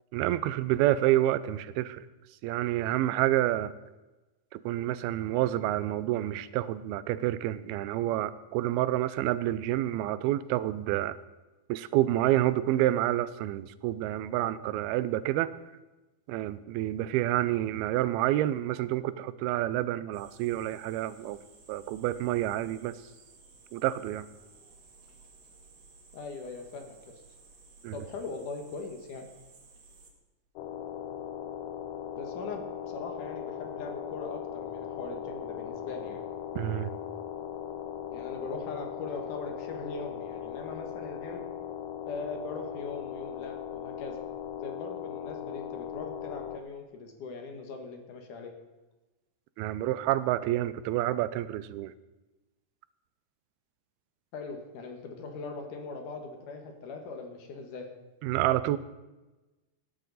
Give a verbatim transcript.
لا، ممكن في البداية في أي وقت مش هتفرق، بس يعني أهم حاجة تكون مثلا مواظب على الموضوع، مش تاخد بعد كده تركن. يعني هو كل مرة مثلا قبل الجيم على طول تاخد آه، سكوب معين. هو بيكون جاي معاه أصلا السكوب ده، يعني عبارة عن قر- علبة كده، آه، بيبقى فيها يعني معيار معين. مثلا انت ممكن تحط ده على لبن ولا عصير ولا أي حاجة، أو في كوباية مية عادي بس، وتاخده يعني. ايوه ايوه فاهمك يا اسطى. طب مم. حلو والله كويس يعني. بس انا بصراحة يعني بحب لعب الكورة اكتر من حوار الجيم ده بالنسبة لي يعني. مم. يعني انا بروح العب كورة يعتبر شبه يومي يعني، انما مثلا الجيم آه بروح يوم ويوم لا وهكذا. زي برضه بالمناسبة دي، انت بتروح بتلعب كام يوم في الاسبوع؟ يعني ايه النظام اللي انت ماشي عليه؟ أنا بروح أربع أيام، كنت بروح أربع أيام في الأسبوع. حلو، يعني انت بتروح الاربع ايام ورا بعض وبتريح الثلاثة، ولا ماشيها ازاي؟ لا، على طول.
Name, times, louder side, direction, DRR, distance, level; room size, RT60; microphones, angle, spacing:
voice 1, 0.1-2.1 2.4-3.7 4.5-11.2 11.7-15.5 16.3-21.4 21.7-23.0 23.7-24.3 27.8-28.0 36.6-36.9 49.6-51.9 58.2-58.8, right 14 dB, 90° right, 15 dB, 2.5 m, -28 dB
sound 1, 20.1-30.1, right 3 dB, 65° right, 3.7 m, -56 dB
voice 2, 26.1-27.2 27.9-29.3 32.2-36.2 38.1-41.5 42.1-44.2 44.6-48.5 54.3-57.9, left 4 dB, 65° left, 4 dB, 2.7 m, -40 dB
sound 2, 30.6-46.6, left 9 dB, 85° left, 2.7 m, -39 dB
18.0 x 11.0 x 4.0 m, 1.1 s
omnidirectional pair, 4.3 m